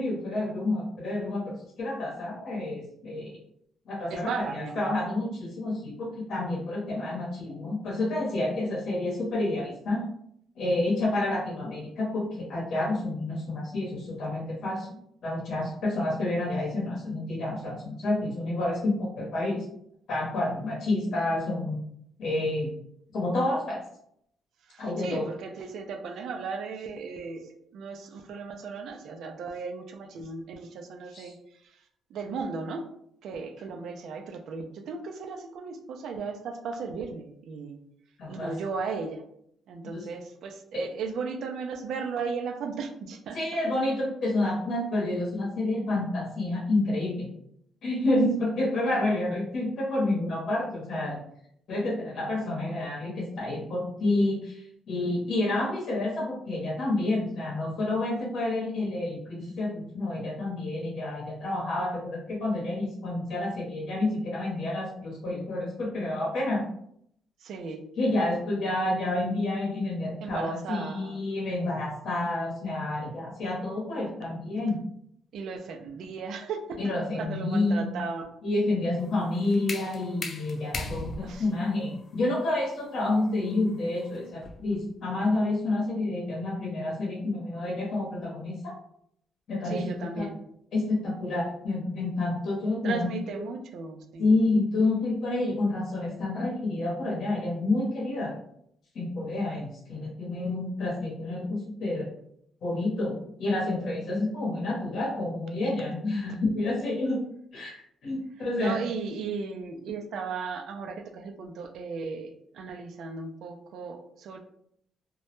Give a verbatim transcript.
creando uma profesora tasa, este, una tasa baja. Has trabajado muchísimo, sí, porque también por el tema del machismo. Por eso te decía que esa serie es súper idealista, eh, hecha para Latinoamérica, porque allá los hombres no son así, eso es totalmente falso. Las muchas personas que viven allá dicen, no, eso es mentira, o sea, los hombres aquí son iguales que en cualquier país, tal cual, machistas, son eh, como todos los países. Hay de sí, todo. Porque te, si te pones a hablar, eh, eh, no es un problema solo en Asia, o sea, todavía hay mucho machismo en, en muchas zonas de, del mundo, ¿no? Que, que el hombre dice, ay, pero, pero yo tengo que ser así con mi esposa, ya estás para servirme, y, y no yo a ella. Entonces, pues, eh, es bonito al menos verlo ahí en la pantalla. Sí, es bonito, es una, una, pero es una serie de fantasía increíble. Es porque pues, la realidad no existe por ninguna parte, o sea, tienes que tener la persona ideal y que está ahí por ti. Y, y era viceversa porque ella también, o sea, no solo Ben se fue el, el, el príncipe azul, sino ella también, ella, ella trabajaba. ¿Te acuerdas que cuando ella inició, cuando inició la serie, ella ni siquiera vendía las, los coliflores porque le daba pena? Sí. Que ya después ya, ya vendía en el mercado así, embarazada, o sea, ella hacía todo por él también. Y lo defendía. Y lo defendía. Cuando lo maltrataba. Y defendía a su familia y ella era todo un personaje. Yo nunca he visto trabajos de You, de hecho, de esa actriz. Jamás había visto una serie de ella, es la primera serie que me veo de ella como protagonista. Me parece sí, yo también. Espectacular, me, me encantó todo. Transmite mucho. Sí, sí todo fui por ella, con razón, está requerida por allá, ella es muy querida en Corea, es que ella tiene un transmite algo súper bonito, y en las entrevistas es como muy natural, como muy ella, muy así. O sea, no, y, y, y estaba, ahora que tocas el punto, eh, analizando un poco sobre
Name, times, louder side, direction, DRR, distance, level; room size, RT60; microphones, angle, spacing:
voice 1, 0.0-3.4 3.9-10.1 10.6-19.6 20.1-21.8 22.2-22.7 23.1-23.8 24.8-25.2 31.1-31.3 38.2-38.5 39.8-40.0 40.7-40.8 43.3-47.3 47.8-51.2 51.7-66.7 68.0-74.8 76.8-77.9 78.4-88.7 89.5-89.8 90.1-90.3 90.7-93.4 94.2-98.3 98.9-102.1 102.6-107.2 107.5-108.8, left 2 dB, 65° left, -4 dB, 0.8 m, -29 dB
voice 2, 4.1-5.0 24.7-31.8 32.1-32.9 33.2-37.8 38.3-39.2 39.7-43.4 67.4-67.9 70.2-71.2 75.3-78.3 81.2-81.5 89.6-90.4 92.8-94.3 108.6-114.4, right 5 dB, 75° right, 5 dB, 0.3 m, -36 dB
sound 1, 79.0-84.8, left 3 dB, 50° left, 0.3 m, -40 dB
2.1 x 2.0 x 2.9 m, 0.71 s
cardioid pair, 90°, 0 cm